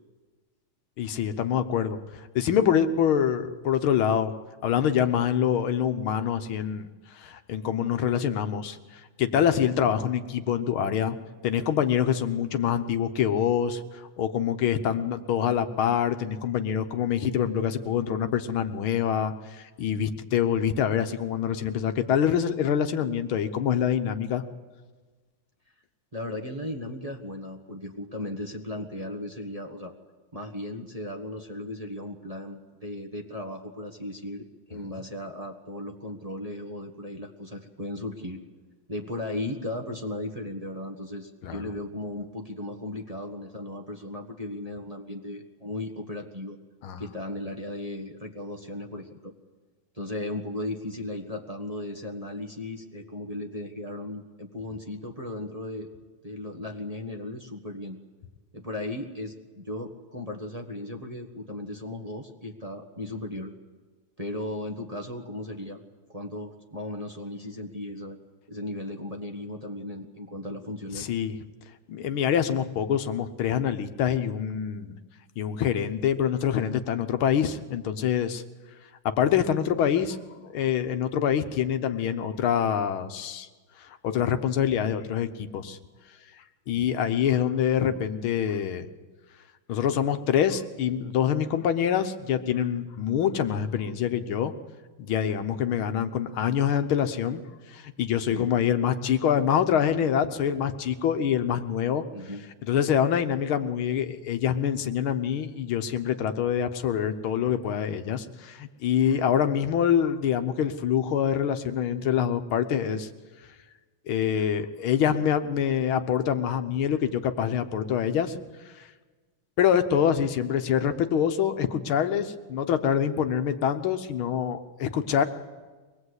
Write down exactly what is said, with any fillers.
Y sí, estamos de acuerdo. Decime por, por, por otro lado, hablando ya más en lo, en lo humano, así en, en cómo nos relacionamos. ¿Qué tal así el trabajo en equipo en tu área? ¿Tenés compañeros que son mucho más antiguos que vos? ¿O como que están todos a la par? ¿Tenés compañeros, como me dijiste, por ejemplo, que hace poco entró una persona nueva y viste, te volviste a ver así como cuando recién empezaba? ¿Qué tal el, res- el relacionamiento ahí? ¿Cómo es la dinámica? La verdad que la dinámica es buena porque justamente se plantea lo que sería, o sea, más bien se da a conocer lo que sería un plan de, de trabajo, por así decir, en base a, a todos los controles o de por ahí las cosas que pueden surgir. De por ahí cada persona es diferente, ¿verdad? Entonces yo le Claro. veo como un poquito más complicado con esta nueva persona porque viene de un ambiente muy operativo que Ah, está en el área de recaudaciones, por ejemplo. Entonces es un poco difícil ahí tratando de ese análisis, es como que le tenés que dar un empujoncito, pero dentro de, de lo- las líneas generales súper bien. De por ahí es, yo comparto esa experiencia porque justamente somos dos y está mi superior. Pero en tu caso, ¿cómo sería? ¿Cuántos más o menos son y si sentís ese, ese nivel de compañerismo también en, en cuanto a las funciones? sí, en mi área somos pocos, somos tres analistas y un, y un gerente, pero nuestro gerente está en otro país. Entonces, aparte que está en otro país, eh, en otro país tiene también otras, otras responsabilidades de otros equipos. Y ahí es donde de repente nosotros somos tres y dos de mis compañeras ya tienen mucha más experiencia que yo. Ya digamos que me ganan con años de antelación. Y yo soy como ahí el más chico. Además, otra vez en edad, soy el más chico y el más nuevo. Ujú. Entonces se da una dinámica muy... Ellas me enseñan a mí y yo siempre trato de absorber todo lo que pueda de ellas. Y ahora mismo, el- digamos que el flujo de relaciones entre las dos partes es eh, ellas me, me aportan más a mí de lo que yo capaz les aporto a ellas, pero es todo así, siempre ser respetuoso, escucharles, no tratar de imponerme tanto, sino escuchar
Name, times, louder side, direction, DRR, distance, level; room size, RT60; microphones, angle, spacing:
voice 1, 1.0-4.3 4.6-11.2 11.4-24.4 34.8-35.0 41.4-41.7 46.8-47.1 70.9-71.4 71.9-75.0 75.4-78.4 79.0-83.5 83.8-85.8 86.7-88.9 89.7-94.5 95.0-97.4 97.7-102.0 102.6-113.1 114.1-118.4 118.8-118.9 119.6-125.2, left 9 dB, 80° left, 8 dB, 1.8 m, -25 dB
voice 2, 26.1-30.0 30.3-38.4 38.9-46.6 47.0-49.3 49.9-55.9 56.2-58.0 58.5-63.5 64.2-65.8 66.1-68.2 68.5-71.1 98.3-98.5 102.1-102.4, left 1 dB, 20° right, 1 dB, 1.3 m, -36 dB
23.5 x 19.5 x 8.1 m, 1.4 s
omnidirectional pair, 2.3 m